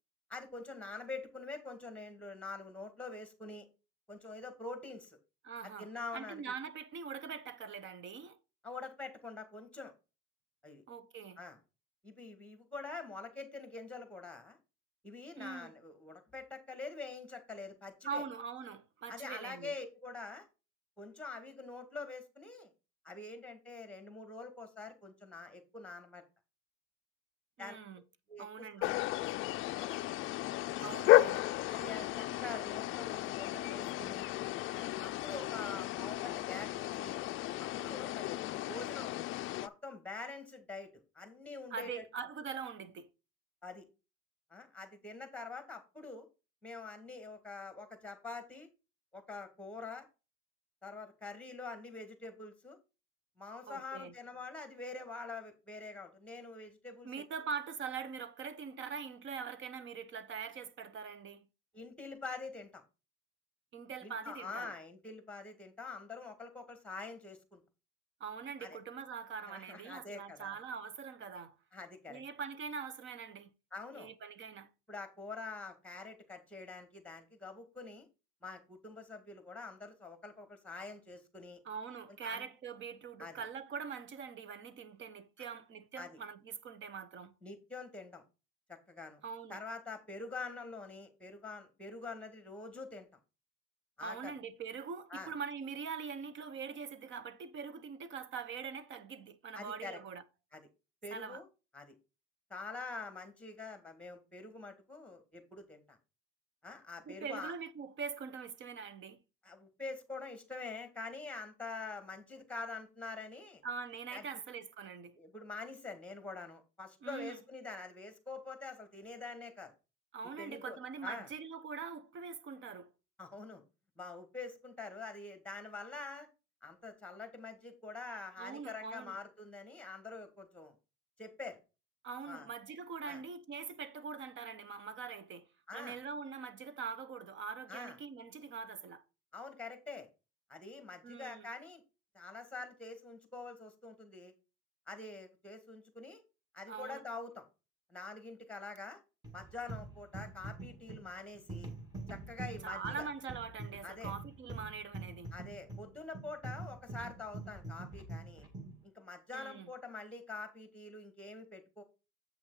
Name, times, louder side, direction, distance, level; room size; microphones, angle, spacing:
voice 1, 0.3-3.7 4.1-5.2 5.6-6.4 8.6-9.9 10.6-10.8 11.4-11.6 12.0-14.6 15.0-18.2 19.1-20.5 21.0-22.7 23.0-26.2 27.6-27.8 28.3-29.5 29.8-30.0 30.7-30.8 31.4-34.3 34.7-37.2 37.6-39.2 39.6-40.9 41.2-42.0 43.6-43.8 44.5-46.3 46.6-48.7 49.1-50.1 50.8-52.8 53.4-57.2 61.7-62.8 64.0-67.6 68.6-68.8 69.5-70.6 71.7-72.2 73.7-74.1 74.9-78.1 78.4-81.6 82.2-82.5 83.2-83.3 86.0-86.2 87.4-88.2 88.7-89.2 89.5-93.1 94.0-94.3 95.1-95.3 99.5-100.0 100.5-100.6 101.0-101.5 101.7-101.9 102.5-106.0 106.6-107.5 109.4-113.6 114.1-114.2 115.2-119.7 120.4-121.3 123.2-123.6 124.0-126.3 126.6-130.7 131.2-131.6 132.3-132.5 133.0-133.2 135.7-136.0 137.7-138.0 139.3-140.1 140.5-141.8 142.1-144.3 144.9-146.2 146.5-147.4 147.9-149.0 149.3-151.7 152.1-153.1 153.8-154.1 155.3-158.5 158.9-161.8, left 3 dB, 5° left, 1.9 m, -46 dB
voice 2, 5.4-8.4 10.9-11.4 15.4-15.7 18.0-19.7 27.6-28.0 28.4-28.9 30.8-31.5 41.7-43.1 53.7-54.1 57.0-61.5 63.7-64.7 68.2-71.5 72.1-73.5 73.9-74.7 81.6-87.3 89.2-89.6 94.0-100.2 101.1-101.4 107.1-109.2 113.6-115.2 117.0-117.4 120.1-122.9 128.4-129.2 132.0-135.5 135.7-139.0 141.0-141.5 146.7-147.0 152.6-155.3 159.3-159.7, right 6 dB, 40° right, 1.0 m, -43 dB
sound 1, 28.8-39.7, left 16 dB, 45° left, 0.4 m, -33 dB
sound 2, 149.2-158.8, right 2 dB, 15° right, 2.0 m, -45 dB
8.0 x 5.9 x 4.0 m
cardioid pair, 135°, 29 cm